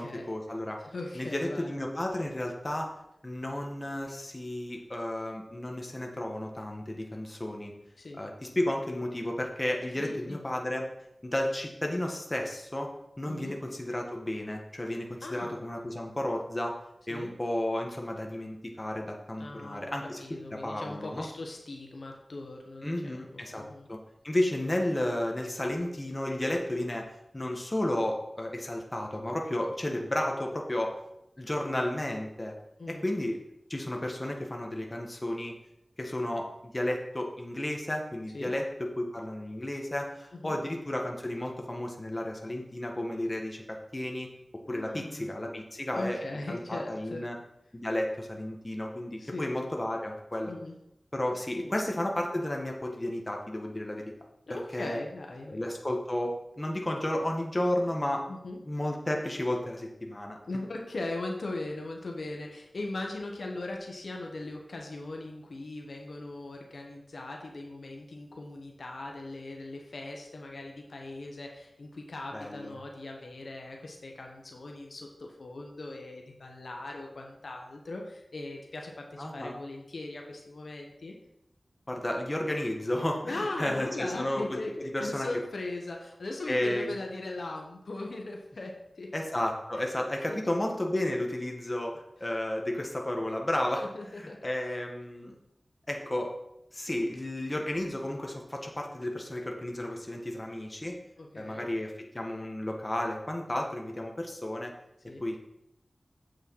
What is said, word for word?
Che Okay. cosa? Allora, nel dialetto di Okay, mio padre in realtà non si uhm, non se ne trovano tante di canzoni. Uhm, sì. ti spiego anche il motivo, perché il dialetto di mio Dimmi. padre dal cittadino stesso non viene Mh-mh. considerato bene, cioè viene considerato come Ah, una cosa un po' rozza e un sì. po' insomma da dimenticare, da Ah, accantonare, ho anche se tutti capito, la quindi c'è un parlano, po' no? questo stigma attorno, Mh-mh, diciamo. Mh. esatto. Invece nel nel salentino il dialetto viene non solo, uhm, esaltato, ma proprio celebrato proprio giornalmente e Mh. quindi ci sono persone che fanno delle canzoni che sono dialetto inglese, quindi Sì. dialetto e poi parlano in inglese, o Mh-mh. addirittura canzoni molto famose nell'area salentina come "Lì re dice cattieni" oppure "La Mh. pizzica". La pizzica è Okay, cantata certo. in dialetto salentino, quindi che poi è Sì. molto varia anche quello. Mh-mh. Però sì, Sì. queste fanno parte della mia quotidianità, ti devo dire la verità, Okay, perché dai. le ascolto, non dico gio ogni giorno, ma Mh-mh. molteplici volte alla settimana. Okay, molto bene, molto bene. E immagino che allora ci siano delle occasioni in cui vengono organizzati dei momenti in comunità, delle delle feste magari di paese, in cui capita, no, Bello. di avere queste canzoni in sottofondo e di ballare o quant'altro. E ti piace partecipare Ah-ah. volentieri a questi momenti? Guarda, li organizzo, Ah, ma cioè sono dai, quel tipo che di che persona che sorpresa. Adesso mi verrebbe da che dire lampo in effetti. Esatto, esa hai capito molto bene l'utilizzo, ehm, di questa parola, brava. Ehm, ecco, sì, li organizzo, comunque so faccio parte delle persone che organizzano questi eventi tra amici, ehm, Okay, magari affittiamo un locale e quant'altro, invitiamo persone e sì. poi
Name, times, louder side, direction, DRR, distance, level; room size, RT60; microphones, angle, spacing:
voice 1, 0.0-0.8 1.1-2.9 3.2-7.7 8.2-10.9 11.2-12.9 13.2-16.7 17.1-20.2 20.5-21.3 22.8-24.0 24.2-30.9 31.4-32.5 32.9-33.4 33.7-35.5 36.0-44.3 44.7-46.2 46.5-47.4 47.7-50.5 51.1-54.0 54.5-55.0 55.5-58.2 58.7-60.4 72.3-72.7 79.2-79.6 81.9-85.4 86.5-86.9 89.1-93.9 94.1-95.3 95.9-96.3 96.7-101.0 101.3-104.7 105.2-105.4, left 1 dB, 30° left, 1 dB, 1.6 m, -32 dB
voice 2, 0.8-1.8 8.0-8.2 10.0-10.5 13.2-13.6 15.2-15.6 17.1-17.3 19.4-19.9 20.2-23.9 32.8-33.0 38.3-38.5 40.3-40.6 44.7-45.3 45.9-47.2 49.2-49.5 50.5-50.8 51.5-51.7 54.5-55.6 58.3-58.6 60.4-81.2 83.2-89.1 90.3-90.4 93.8-94.4 101.2-101.7 105.1-105.2, left 2 dB, 80° left, 1 dB, 1.3 m, -39 dB
7.8 x 6.6 x 4.8 m, 0.82 s
wide cardioid pair, 60°, 0 cm